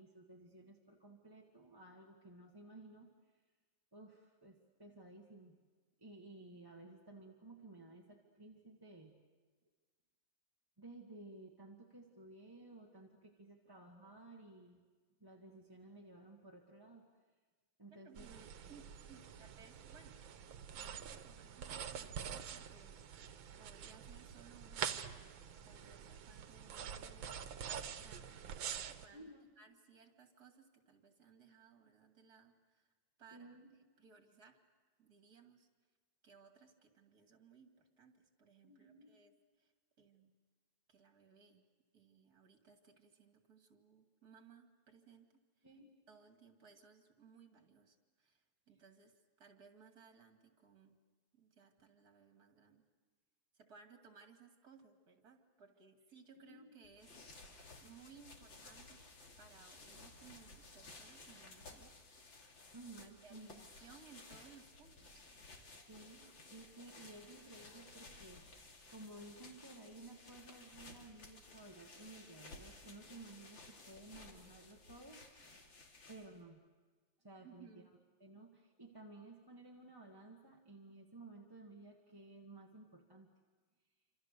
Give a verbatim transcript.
y sus decisiones por completo a algo que no se imaginó, uf, es pesadísimo. Y, y a veces también como que me da esa crisis de, de, de tanto que estudié o tanto que quise trabajar y las decisiones me llevaron por otro lado. Claro, Entonces, pero tal vez, bueno, más que tomarse un tiempo, porque podría ser solo una, tal vez bastante grande, se puedan buscar ciertas cosas que tal vez se han dejado, ¿verdad?, de lado para eh, priorizar, diríamos, que otras que también son muy importantes. Por ejemplo, lo que es eh, que la bebé eh, ahorita esté creciendo con su mamá presente sí, todo el tiempo, eso es muy valioso. Entonces, tal vez más adelante, con ya tal vez la bebé más grande, se puedan retomar esas cosas, ¿verdad? Porque sí, yo creo que es muy importante para una como persona como mujer, la ujú, sí. realización en todos los puntos. Sí, sí, sí, y es increíble porque, como dicen por ahí, la cosa es una vida sabrosa y el verdad, uno se imagina que puede manejarlo todo, pero no, o sea, Ujú. definitivamente no. Y también es poner en una balanza en ese momento de mi vida qué es más importante.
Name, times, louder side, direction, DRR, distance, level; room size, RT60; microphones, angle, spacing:
voice 1, 0.0-3.1 3.9-5.6 6.0-9.1 10.8-14.8 15.2-17.1 17.8-18.3 29.1-29.5 33.3-33.7 38.6-39.2 45.6-45.9 56.4-56.7 62.7-63.6 65.9-75.2 76.1-76.6 77.2-77.8 78.2-83.3, right 2 dB, 10° right, -1 dB, 1.6 m, -56 dB
voice 2, 17.9-20.2 20.7-23.0 23.6-25.3 25.6-32.9 33.2-33.6 34.0-34.6 35.0-35.7 36.2-39.7 40.0-40.4 40.9-41.7 41.9-45.7 46.1-51.0 51.3-52.8 53.5-57.5 57.8-59.0 59.4-61.9 63.0-65.2 77.4-77.9, right 6 dB, 50° right, 4 dB, 2.8 m, -62 dB
Lapiz y goma, 18.2-29.1, right 8 dB, 85° right, 1.8 m, -46 dB
sound 1, 56.8-76.4, left 3 dB, 80° left, 3.4 m, -57 dB
27.5 x 26.5 x 6.8 m, 1.4 s
omnidirectional pair, 2.1 m